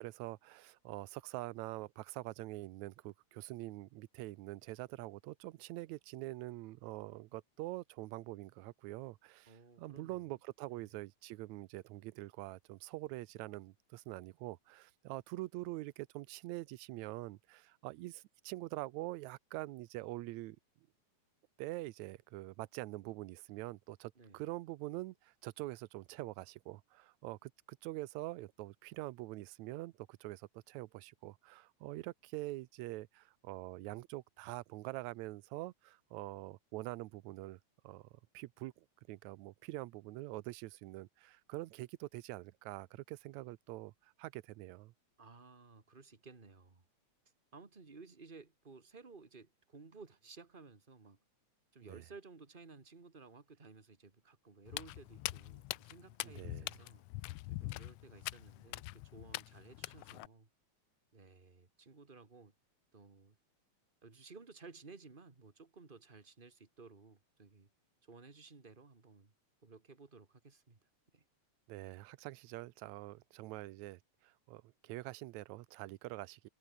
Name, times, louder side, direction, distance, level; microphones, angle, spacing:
voice 1, 0.0-20.6 21.6-37.6 37.8-38.1 38.3-44.9 51.9-52.0 56.2-56.8 71.7-76.5, right 18 dB, 75° right, 2.0 m, -45 dB
voice 2, 9.5-10.4 10.7-10.9 24.2-24.4 45.2-46.8 47.5-51.2 51.7-57.0 57.5-60.5 61.1-62.5 62.9-63.4 64.0-67.7 68.1-69.3 69.6-70.8 71.1-71.2, right 4 dB, 20° right, 1.9 m, -56 dB
Walk footsteps, 54.7-60.3, left 18 dB, 85° left, 1.4 m, -44 dB
omnidirectional pair, 3.4 m